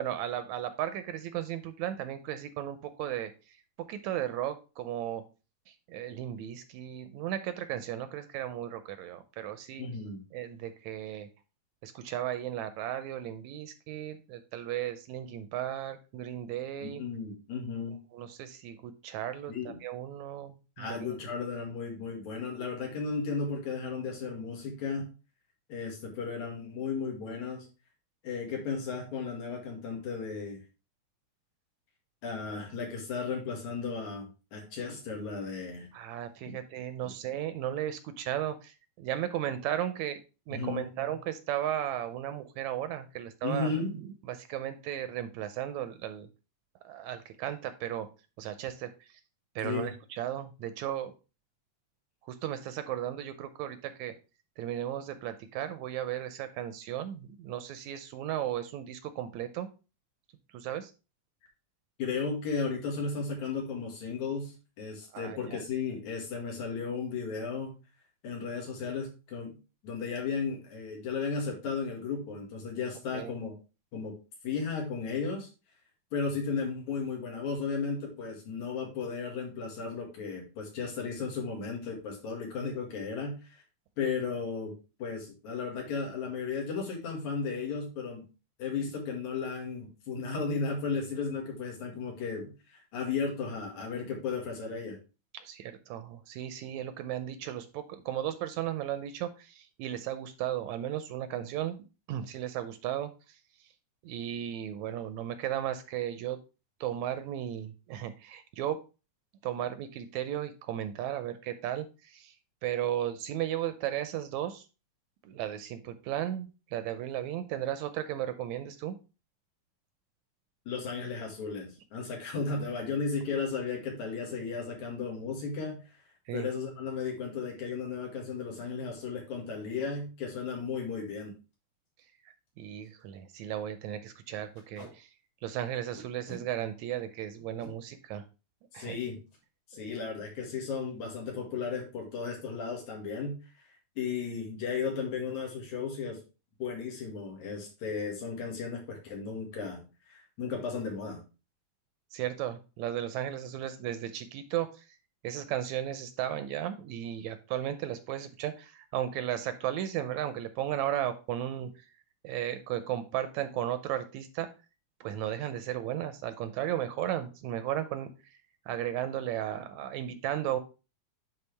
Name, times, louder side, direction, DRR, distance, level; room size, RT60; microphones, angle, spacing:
voice 1, 0.0-3.6 3.9-5.2 5.7-9.8 10.3-11.3 11.8-17.0 18.1-21.2 35.9-40.2 40.5-46.3 46.8-48.1 48.4-49.1 49.6-51.1 52.2-54.1 54.6-59.7 60.5-60.9 65.1-65.6 73.1-73.3 95.3-103.4 104.0-106.4 106.8-108.8 109.4-112.3 112.6-114.7 115.2-119.0 126.3-126.5 132.3-135.1 135.4-138.2 138.7-139.0 152.1-154.9 155.2-161.7 162.2-164.5 165.0-168.1 168.7-170.6, right 11 dB, 75° right, 10 dB, 1.8 m, -35 dB
voice 2, 9.8-10.2 16.8-18.0 19.5-19.8 20.8-25.1 25.7-27.7 28.2-30.6 32.2-35.9 40.5-40.9 43.4-43.9 49.6-49.9 62.0-67.7 68.2-69.5 69.8-73.5 73.9-74.1 74.4-75.5 76.1-83.6 84.0-84.7 85.0-88.2 88.6-95.0 120.7-125.8 126.3-131.3 138.7-139.2 139.7-143.3 144.0-146.2 146.6-151.2, left 5 dB, 70° left, 0 dB, 3.4 m, -35 dB
Packing tape duct tape, 130.9-131.1 131.5-131.6 131.9-132.0 132.5-132.6 132.8-133.0 133.4-133.5 134.5-134.9 135.9-136.4 137.4-137.7 139.3-139.4 139.8-140.0 140.2-140.6, right 2 dB, 50° left, 3.9 m, -48 dB
9.8 x 4.2 x 3.3 m, 0.31 s
omnidirectional pair, 3.5 m